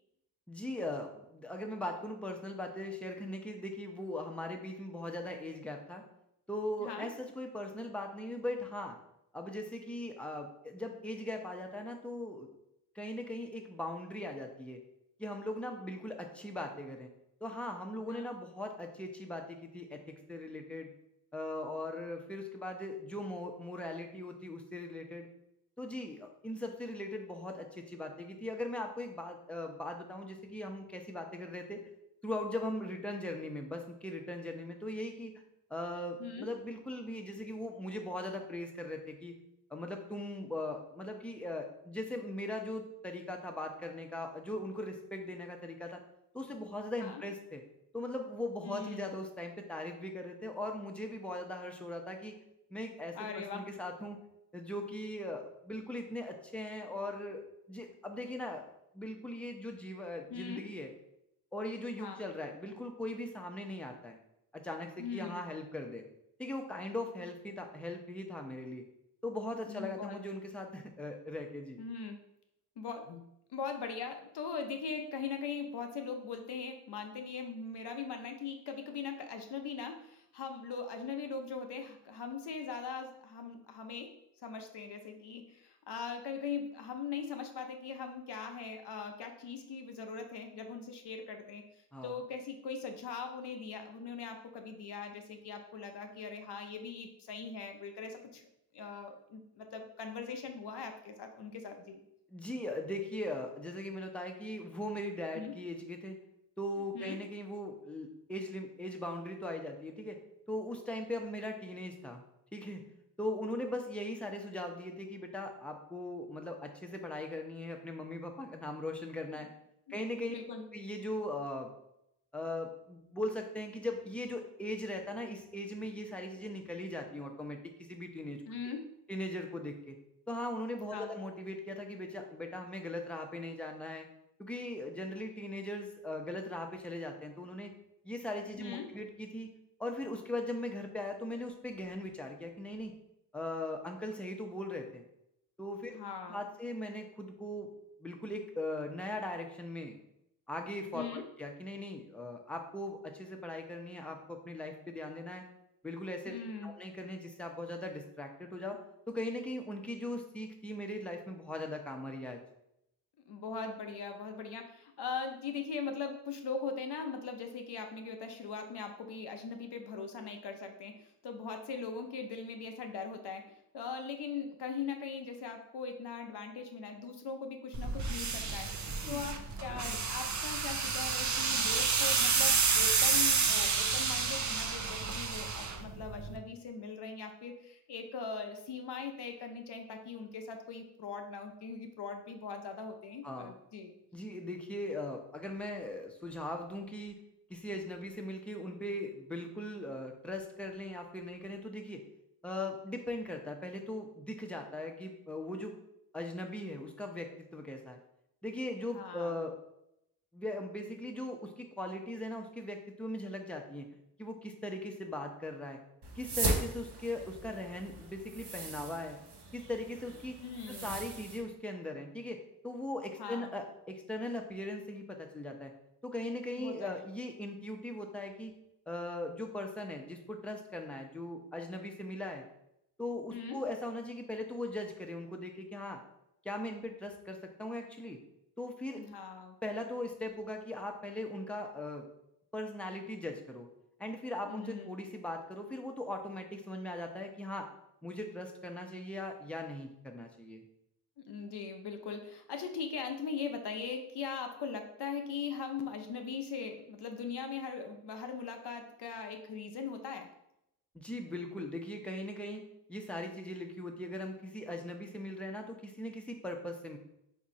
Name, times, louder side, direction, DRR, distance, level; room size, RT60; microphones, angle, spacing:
voice 1, 0.5-6.0 6.5-8.9 9.3-12.5 12.9-14.8 15.2-17.1 17.4-20.9 21.3-25.3 25.8-31.8 32.2-35.3 35.7-39.3 39.7-46.0 46.3-47.6 47.9-52.3 52.7-54.2 54.5-57.4 57.7-58.6 58.9-60.9 61.5-64.2 64.5-66.0 66.4-68.8 69.2-71.8 91.9-92.1 102.3-106.2 106.6-110.2 110.5-112.2 112.5-112.8 113.2-119.5 119.9-120.3 120.7-121.7 122.3-128.4 129.1-130.0 130.3-134.1 134.4-137.7 138.0-139.5 139.8-142.9 143.3-145.0 145.6-146.0 146.3-147.7 148.0-150.0 150.5-155.4 155.8-158.8 159.1-162.4 179.0-179.3 193.2-193.6 194.1-197.2 197.5-202.0 202.4-205.7 206.1-208.0 208.4-209.5 210.3-213.9 214.2-215.8 216.2-219.2 219.5-220.4 220.7-222.4 222.6-225.7 226.0-228.5 228.9-232.4 233.0-236.0 236.4-238.2 238.6-239.0 239.6-242.0 242.5-243.7 244.0-247.7 248.0-250.6 260.9-262.6 262.9-267.0, left 1 dB, 5° left, 2 dB, 0.7 m, -40 dB
voice 2, 48.6-49.1 53.1-53.6 60.3-60.7 62.0-62.2 65.0-65.4 69.7-70.2 71.8-72.2 72.8-84.1 84.4-91.6 92.0-98.4 98.7-102.0 105.3-105.5 106.9-107.2 119.9-120.0 120.3-120.6 128.5-128.9 130.9-131.1 138.6-138.9 145.9-146.4 150.9-151.2 156.3-156.7 163.3-193.9 208.9-209.4 220.4-221.0 223.2-223.5 226.6-227.0 233.3-233.6 239.0-239.6 244.5-244.9 251.2-260.3, left 5 dB, 70° left, 5 dB, 0.6 m, -40 dB
sound 1, 177.7-186.4, right 5 dB, 45° right, 0.6 m, -30 dB
sound 2, 216.0-221.4, right 2 dB, 70° right, 0.9 m, -38 dB
3.6 x 2.5 x 4.2 m, 0.80 s
cardioid pair, 50°, 42 cm